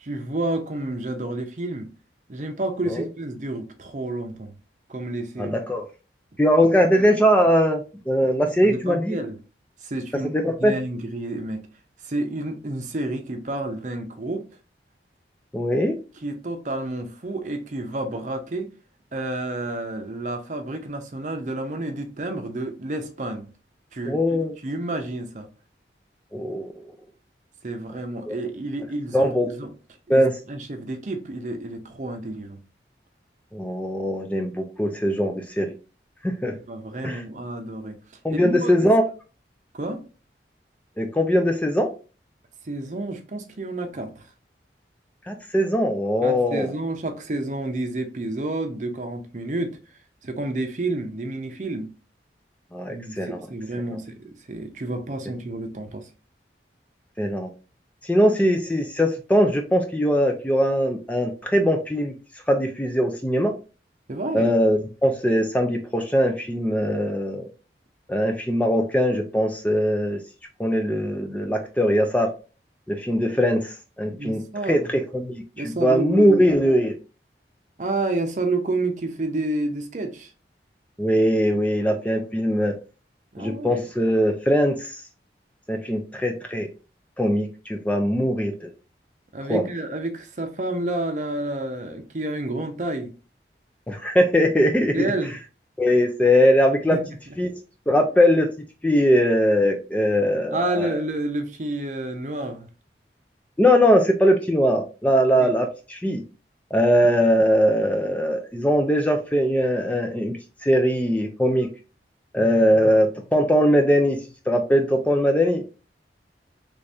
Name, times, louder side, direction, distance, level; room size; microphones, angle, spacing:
voice 1, 0.0-1.9 2.3-4.5 4.9-5.6 8.6-9.4 9.8-10.3 10.6-11.6 12.0-14.4 16.2-18.7 19.1-23.5 23.9-25.5 27.6-29.7 30.1-32.6 36.7-38.0 38.3-38.9 39.7-40.0 42.6-44.3 46.2-49.8 50.2-51.9 52.9-56.1 64.1-64.5 74.1-74.9 75.6-76.6 77.8-80.3 83.3-83.8 89.3-93.1 94.9-95.3 96.9-97.0 100.5-102.7 105.4-105.5, right 2 dB, 45° right, 0.6 m, -30 dB
voice 2, 5.4-5.8 6.4-9.2 10.2-10.7 15.5-16.0 24.1-24.6 26.3-26.8 28.3-28.4 29.1-29.5 30.1-30.4 33.5-35.7 36.2-36.6 37.0-37.2 38.2-39.1 41.0-41.9 45.3-46.7 52.7-53.4 53.9-54.0 57.2-57.5 58.0-62.2 62.5-63.5 64.3-67.5 68.1-70.2 70.6-72.3 72.9-77.0 81.0-82.8 83.4-85.0 85.7-86.7 87.2-88.7 89.5-89.7 93.9-95.1 95.8-97.0 97.4-97.5 97.9-98.5 98.8-101.0 103.6-106.2 106.7-110.3 110.6-111.7 112.3-115.6, equal, 10° left, 0.3 m, -21 dB
3.3 x 2.7 x 3.3 m
head